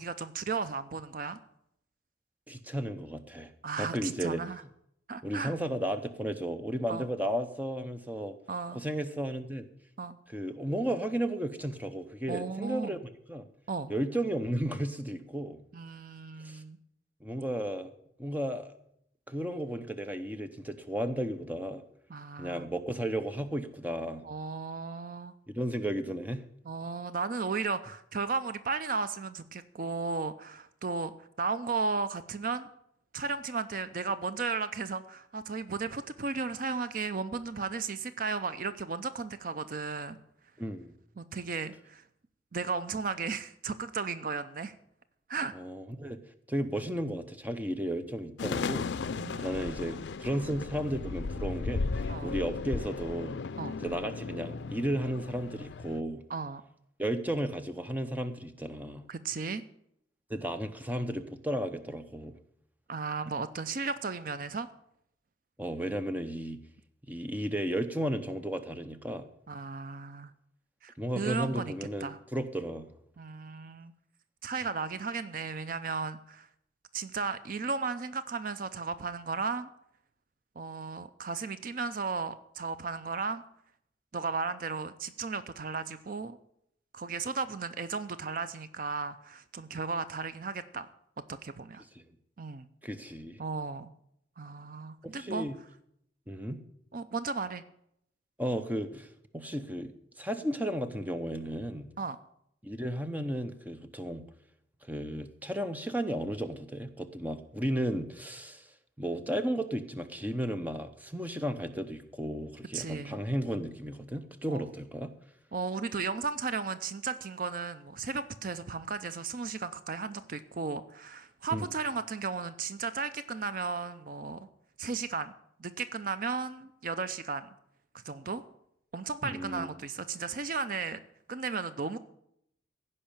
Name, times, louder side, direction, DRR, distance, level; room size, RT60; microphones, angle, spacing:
voice 1, 0.0-1.4 3.6-4.6 5.1-5.5 6.9-7.1 8.5-8.8 10.0-10.2 12.3-13.0 13.7-13.9 15.7-16.8 22.1-22.7 24.2-25.3 26.6-32.7 33.1-40.2 41.2-42.0 42.5-44.7 45.3-45.5 49.2-49.6 52.1-52.3 53.6-53.7 56.3-56.6 59.1-59.6 62.9-64.7 69.5-70.3 70.8-71.7 72.0-72.2 73.2-73.9 74.4-76.5 76.9-79.7 80.6-83.4 84.1-86.4 86.9-90.9 91.4-91.8 92.4-92.7 93.4-93.9 94.4-95.5 96.9-97.6 102.0-102.2 112.7-113.2 114.5-114.6 115.5-124.5 124.8-125.3 125.6-127.5 127.9-128.4 128.9-131.0 131.3-132.0, right 4 dB, 45° right, 12 dB, 0.5 m, -35 dB
voice 2, 2.5-3.5 3.8-4.4 5.2-8.3 8.7-9.7 10.3-13.5 13.9-15.6 16.4-16.6 17.2-17.9 18.2-18.7 19.3-21.8 22.4-24.2 25.5-26.4 40.6-40.9 45.5-46.2 46.5-48.9 49.4-53.4 53.8-56.2 57.0-59.0 60.3-62.4 65.6-66.6 67.1-69.3 71.0-72.9 92.0-92.1 92.8-93.4 95.0-95.6 96.3-96.6 98.4-99.1 99.3-101.9 102.6-104.2 104.8-108.7 109.0-115.1 121.5-121.7 129.2-129.7, right 1 dB, 10° right, 9 dB, 0.7 m, -34 dB
sound 1, 48.4-56.0, left 4 dB, 75° left, 0.5 m, -36 dB
16.0 x 5.4 x 8.8 m, 0.73 s
head